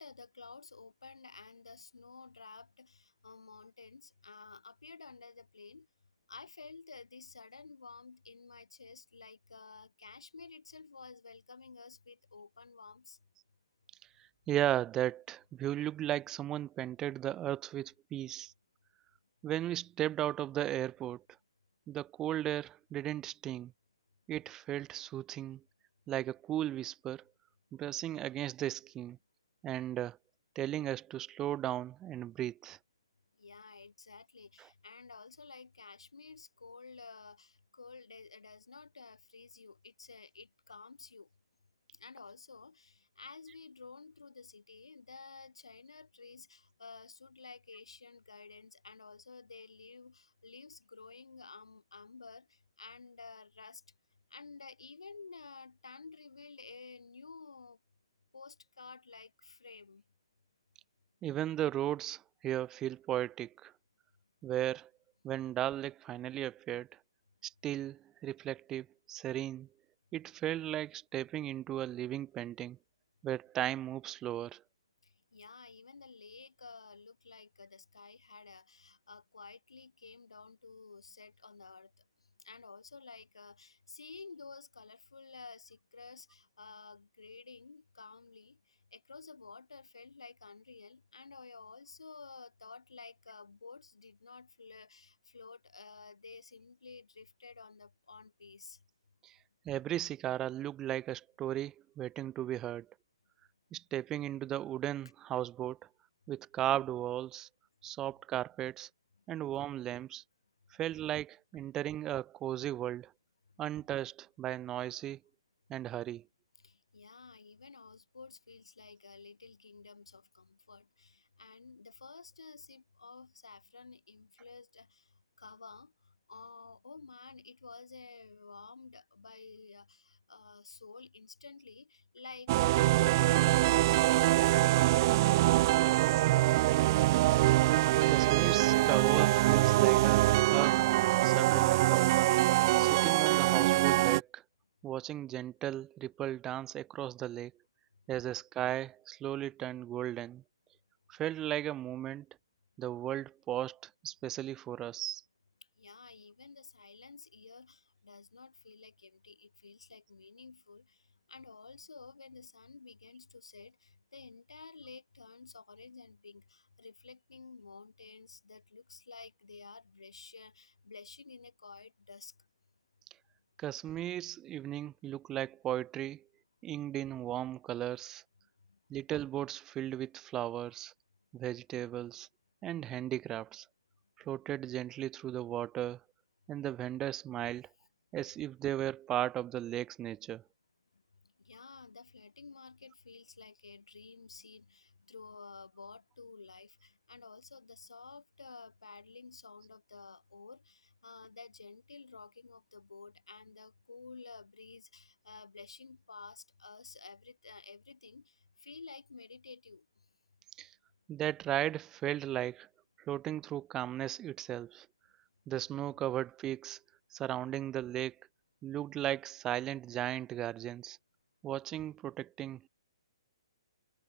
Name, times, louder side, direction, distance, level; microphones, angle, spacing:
voice 1, 0.0-5.9 6.3-13.2 33.4-41.3 42.0-53.8 54.3-57.8 58.3-60.0 75.3-81.9 82.4-98.8 116.6-125.1 125.4-125.9 126.3-136.3 155.8-161.0 161.3-172.3 176.8-176.9 178.7-178.8 191.2-209.9, left 4 dB, 85° left, 7.4 m, -52 dB
voice 2, 14.5-18.5 19.4-21.2 21.9-23.7 24.3-25.6 26.1-27.2 27.7-29.2 29.6-30.2 30.5-32.8 34.6-34.7 61.2-63.7 64.4-64.9 65.2-66.9 67.4-69.7 70.1-72.8 73.2-74.6 99.2-99.3 99.7-102.9 103.7-105.8 106.3-107.5 107.8-108.9 109.3-110.2 110.8-113.1 113.6-115.2 115.7-116.2 138.1-140.8 141.2-142.1 142.8-144.4 144.8-147.5 148.1-150.4 151.1-152.2 152.8-153.8 154.0-155.2 173.6-176.2 176.6-178.2 178.9-180.9 181.3-182.3 182.6-183.6 184.3-186.0 186.5-187.7 188.1-190.4 210.6-210.7 211.1-212.7 213.1-214.9 215.5-216.8 217.1-218.1 218.6-221.0 221.4-222.7, right 12 dB, 20° right, 2.7 m, -36 dB
sound 1, 132.5-144.2, right 17 dB, 40° right, 0.7 m, -24 dB
hypercardioid pair, 140°, 3 cm